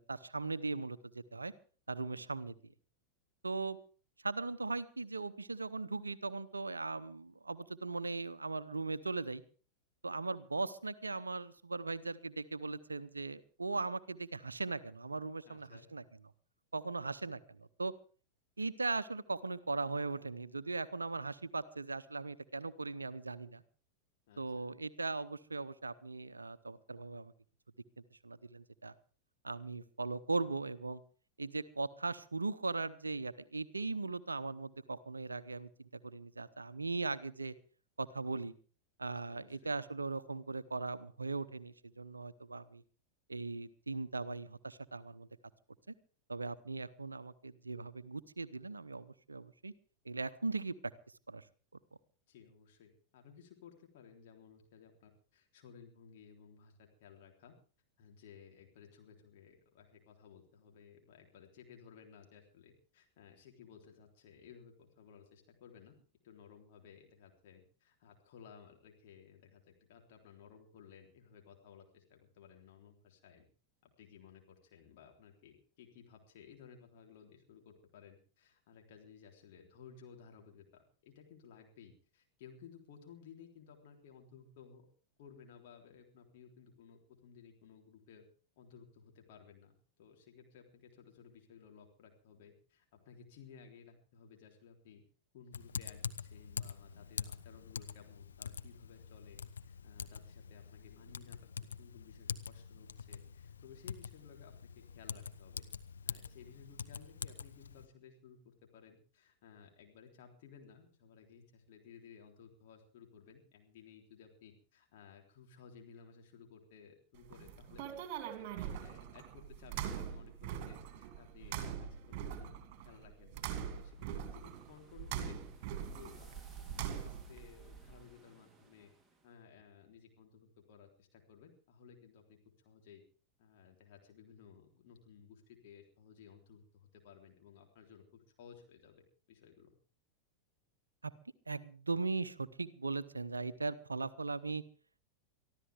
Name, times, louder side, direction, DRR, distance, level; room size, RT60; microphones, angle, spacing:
voice 1, 0.0-1.5 1.9-2.7 3.4-3.8 4.2-9.4 10.0-16.0 16.7-17.9 18.6-23.6 24.4-27.3 28.2-28.9 29.4-31.0 31.4-37.5 38.0-38.5 39.0-42.8 43.3-45.3 46.3-49.7 50.0-50.7 51.3-51.5 141.0-141.1 141.5-144.6, right 3 dB, 80° right, 16 dB, 0.7 m, -39 dB
voice 2, 15.5-15.9 24.3-24.7 39.2-39.7 52.3-57.5 58.0-66.0 66.2-69.6 69.9-73.4 74.0-84.9 85.2-88.2 88.6-95.0 95.3-99.4 99.8-105.7 106.1-118.1 118.4-128.9 129.2-133.0 133.4-139.8, left 7 dB, 50° left, 2 dB, 3.6 m, -58 dB
Typing, 95.5-107.9, left 6 dB, 70° left, 0.7 m, -45 dB
sound 1, 117.2-127.4, right 9 dB, 45° right, 2.5 m, -42 dB
sound 2, 123.9-129.2, right 6 dB, 10° right, 2.8 m, -55 dB
23.5 x 14.0 x 3.6 m, 0.39 s
figure-of-eight pair, 90°, 0 cm